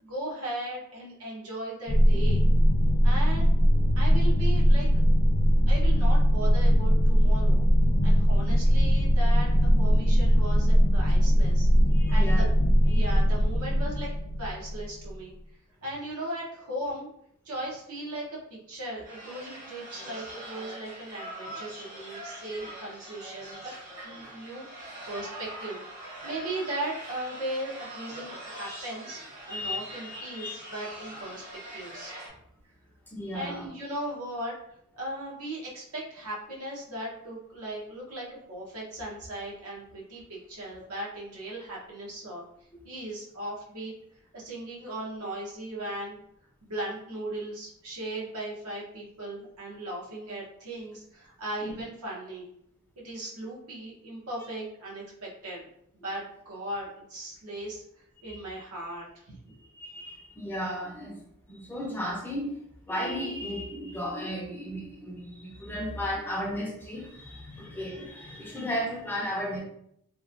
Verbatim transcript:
go ahead and enjoy the day. And I will be like, I will not bother about tomorrow. And honestly, that a permission was a priceless. And Yeah. the yeah, the moment was like priceless to me. And you know, at home, choice feel like a picture. It wasn't trips like it was like an adventure to me. Same confusion, but new perspective. Maybe that uh, where healing happens, uh, not in peace, but in perspectives. Yeah. And you know what, uh, we expect happiness that took like look like a perfect sunset and pretty picture, but in real happiness so is offbeat, a singing on noisy van, blunt noodles shared by five people, and laughing at things are even funny. It is loopy, imperfect, unexpected, but god, it lays in my heart. Yeah, yes. So Jhansi, why we mm, do, uh, we, we, we we couldn't plan our next trip? Okay, we should have to plan our next.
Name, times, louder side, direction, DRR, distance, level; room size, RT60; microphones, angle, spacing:
voice 1, 0.0-2.4 3.0-3.5 4.0-4.9 5.7-7.7 8.0-9.5 9.8-11.7 12.1-12.4 12.8-14.1 14.4-15.3 15.8-17.1 17.4-23.7 24.0-25.8 26.2-29.2 29.5-31.4 31.7-32.1 33.3-34.5 35.0-42.4 42.8-43.9 44.3-46.2 46.6-52.5 53.0-55.7 55.9-57.8 58.2-59.1, right 1 dB, 75° right, -4 dB, 0.9 m, -37 dB
sound 1, 1.9-15.2, equal, 65° left, 0.8 m, -21 dB
voice 2, 11.9-12.5 12.9-13.1 28.6-28.8 29.4-30.6 33.1-33.7 51.6-51.7 58.2-58.4 59.6-61.2 61.5-62.6 62.9-69.6, equal, 10° left, -2 dB, 0.4 m, -35 dB
sound 2, 19.0-32.3, right 1 dB, 35° right, 0.8 m, -43 dB
3.0 x 2.1 x 2.4 m, 0.72 s
head